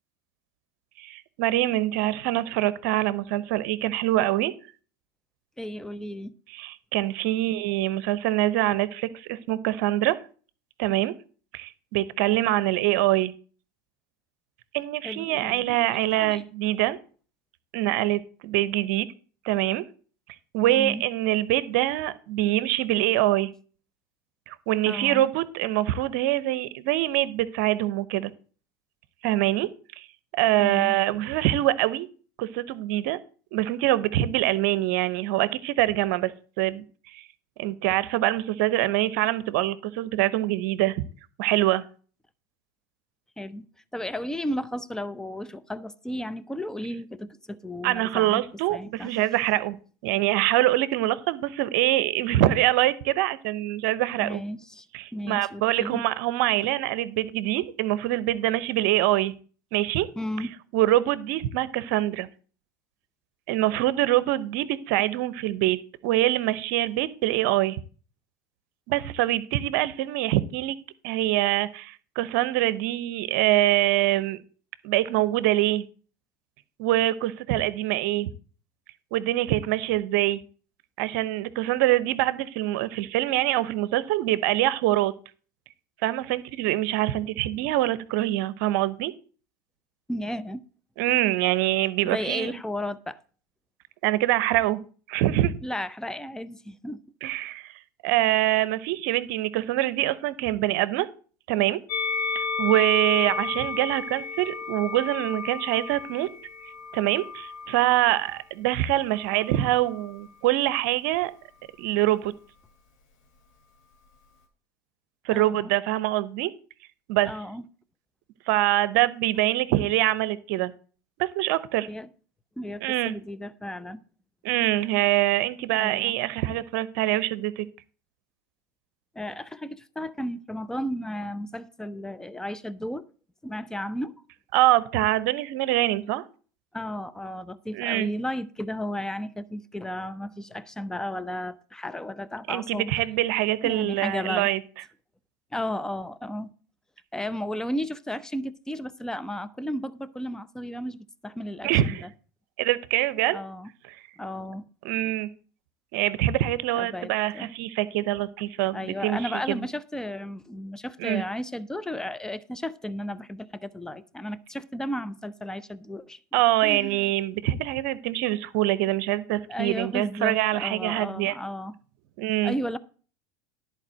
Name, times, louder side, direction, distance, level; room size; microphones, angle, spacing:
voice 1, 1.0-4.5 6.5-10.2 10.8-11.1 11.5-13.3 14.7-17.0 17.7-19.1 19.4-19.8 20.5-23.5 24.5-28.3 29.2-29.7 30.0-30.1 30.3-32.1 32.4-33.2 33.5-36.3 36.6-36.8 37.1-37.2 37.6-41.0 41.4-41.8 47.8-49.8 50.0-54.4 54.9-59.3 59.7-60.1 60.7-62.3 63.5-65.8 66.0-67.8 68.9-70.8 71.0-74.4 74.8-75.8 76.8-78.3 79.1-80.4 81.0-85.1 86.0-89.1 91.0-92.6 94.0-94.8 95.1-95.6 97.2-101.1 101.5-101.8 102.3-106.3 106.9-111.3 111.8-112.3 115.2-116.5 117.1-117.3 118.5-120.7 121.2-121.9 122.8-123.2 124.4-127.7 134.5-136.2 137.7-138.1 142.5-144.6 151.6-152.1 152.6-153.4 153.9-154.0 154.8-155.3 155.9-159.6 161.0-161.2 166.3-171.4 172.2-172.5, right 15 dB, 65° right, 0.7 m, -24 dB
voice 2, 5.6-6.4 15.0-15.8 16.1-16.4 20.7-21.0 24.9-25.2 30.6-31.0 43.4-48.4 48.7-49.1 54.2-54.9 55.1-56.0 60.2-60.5 90.1-90.6 92.0-93.2 95.6-97.0 115.3-115.7 117.3-117.6 121.9-122.1 122.6-124.0 125.7-126.2 129.1-133.1 133.4-134.2 136.7-142.9 143.6-144.5 145.5-146.5 147.1-152.1 153.3-153.7 154.2-154.7 156.7-157.5 158.7-166.2 166.6-167.1 169.5-171.8 172.4-172.8, equal, 5° left, 0.7 m, -34 dB
Musical instrument, 101.9-108.3 109.1-110.1, left 4 dB, 70° left, 2.7 m, -33 dB
11.0 x 4.7 x 7.5 m
hypercardioid pair, 85°, 10 cm